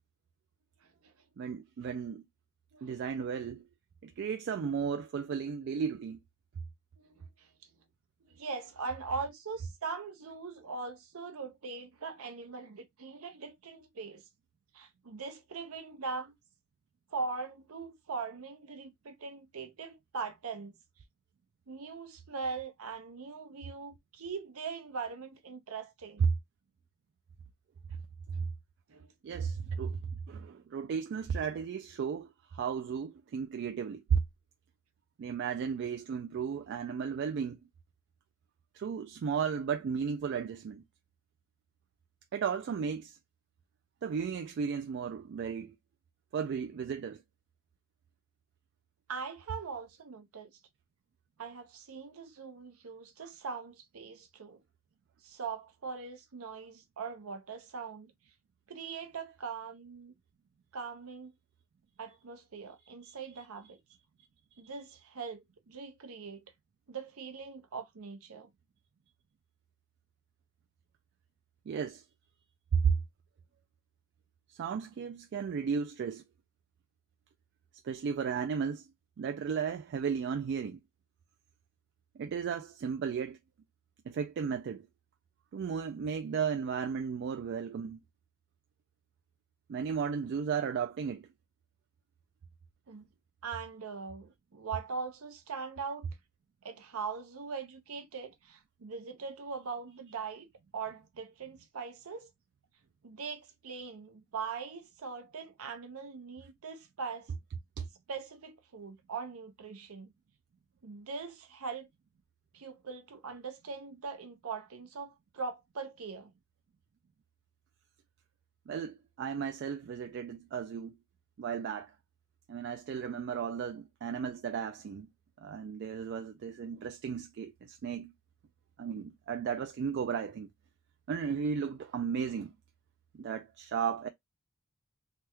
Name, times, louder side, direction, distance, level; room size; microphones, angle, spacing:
voice 1, 1.4-2.2 2.8-3.6 4.0-6.2 29.2-30.0 30.3-34.2 35.2-37.6 38.7-40.8 42.3-43.2 44.0-45.7 46.3-47.2 63.0-63.1 71.7-72.0 72.7-72.9 74.5-76.2 77.8-78.9 79.2-80.8 82.2-83.4 84.1-84.9 85.5-88.0 89.7-91.3 107.8-107.9 118.7-120.9 121.4-121.9 122.5-125.1 125.4-128.1 128.8-130.5 131.1-132.5 133.1-134.1, right 6 dB, 55° right, 0.3 m, -34 dB
voice 2, 7.0-7.5 8.3-14.2 14.7-16.3 17.1-20.7 21.7-26.3 28.3-28.4 28.9-29.1 49.1-50.5 51.4-54.6 55.2-58.1 58.7-60.1 60.7-61.3 62.0-63.8 64.6-66.4 66.9-68.5 92.9-93.1 93.4-96.1 96.6-100.5 100.7-102.3 103.0-107.3 108.1-110.1 110.8-111.9 112.5-116.3, right 5 dB, 85° right, 0.7 m, -41 dB
3.4 x 2.2 x 2.9 m
head